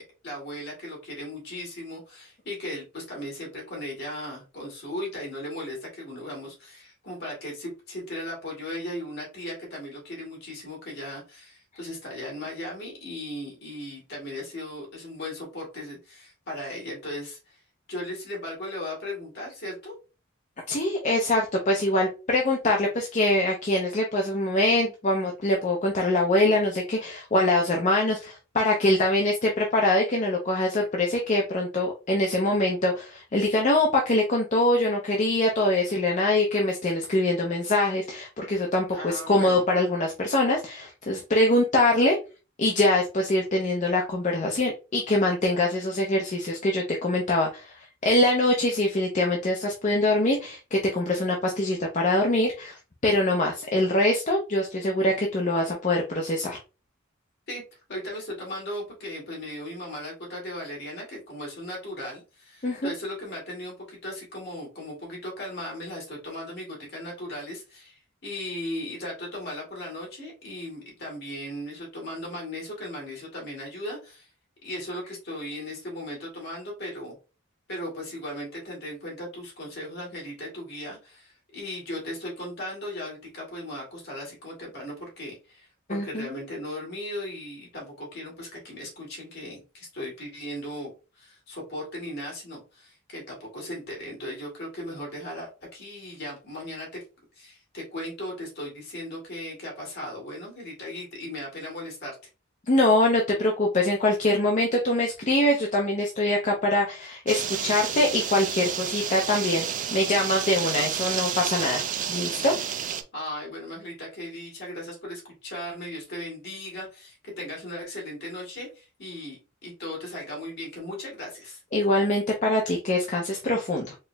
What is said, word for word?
la abuela que lo quiere muchísimo y que él pues también siempre con ella consulta y no le molesta que uno veamos como para que él sí- sintiera el apoyo de ella y una tía que también lo quiere muchísimo que ya pues está allá en Miami y, y también ha sido, es un buen soporte para ella. Entonces yo le, sin embargo le voy a preguntar, ¿cierto? Sí, exacto, pues igual preguntarle pues que a quiénes le puedo hacer un momento, vamos, le puedo contar a la abuela, no sé qué, o a los hermanos, para que él también esté preparado y que no lo coja de sorpresa y que de pronto en ese momento él diga, no, ¿para qué le contó? Yo no quería todavía decirle a nadie que me estén escribiendo mensajes, porque eso tampoco es Ah, cómodo bueno. para algunas personas. Entonces, preguntarle y ya después ir teniendo la conversación y que mantengas esos ejercicios que yo te comentaba en la noche, y si definitivamente no estás pudiendo dormir, que te compres una pastillita para dormir, pero no más. El resto, yo estoy segura que tú lo vas a poder procesar. Sí, ahorita me estoy tomando porque pues me dio mi mamá las gotas de valeriana, que como es un natural, Ujú. entonces eso es lo que me ha tenido un poquito así como, como un poquito calmada, me las estoy tomando mis goticas naturales y, y trato de tomarla por la noche y, y también estoy tomando magnesio, que el magnesio también ayuda y eso es lo que estoy en este momento tomando, pero, pero pues igualmente tendré en cuenta tus consejos, Angelita, y tu guía y yo te estoy contando, ya ahorita pues me voy a acostar así como temprano porque porque Ujú. realmente no he dormido y tampoco quiero pues que aquí me escuchen que, que estoy pidiendo soporte ni nada, sino que tampoco se entere. Entonces yo creo que mejor dejar aquí y ya mañana te, te cuento, te estoy diciendo qué, qué ha pasado. Bueno, Angelita, y, y me da pena molestarte. No, no te preocupes, en cualquier momento tú me escribes, yo también estoy acá para escucharte y cualquier cosita también me llamas de una, eso no pasa nada. ¿Listo? Ay, bueno, Angelita, qué dicha, gracias por escucharme, Dios te bendiga, que tengas una excelente noche y, y todo te salga muy bien, que muchas gracias. Igualmente para ti, que descanses profundo.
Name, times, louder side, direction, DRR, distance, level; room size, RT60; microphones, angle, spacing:
voice 1, 0.2-17.6 17.9-20.0 38.9-39.6 57.5-57.6 57.9-74.3 74.6-77.2 77.7-97.0 97.4-102.2 113.1-121.6, left 1 dB, 55° left, -2 dB, 2.0 m, -37 dB
voice 2, 20.7-42.2 42.6-52.7 53.0-56.6 62.6-62.9 85.9-86.3 102.7-109.6 109.9-111.8 112.1-112.5 121.7-123.9, left 1 dB, 35° left, 0 dB, 0.5 m, -24 dB
sound 1, 107.3-113.0, right 9 dB, 40° right, 0.4 m, -30 dB
4.4 x 2.0 x 3.3 m, 0.32 s
head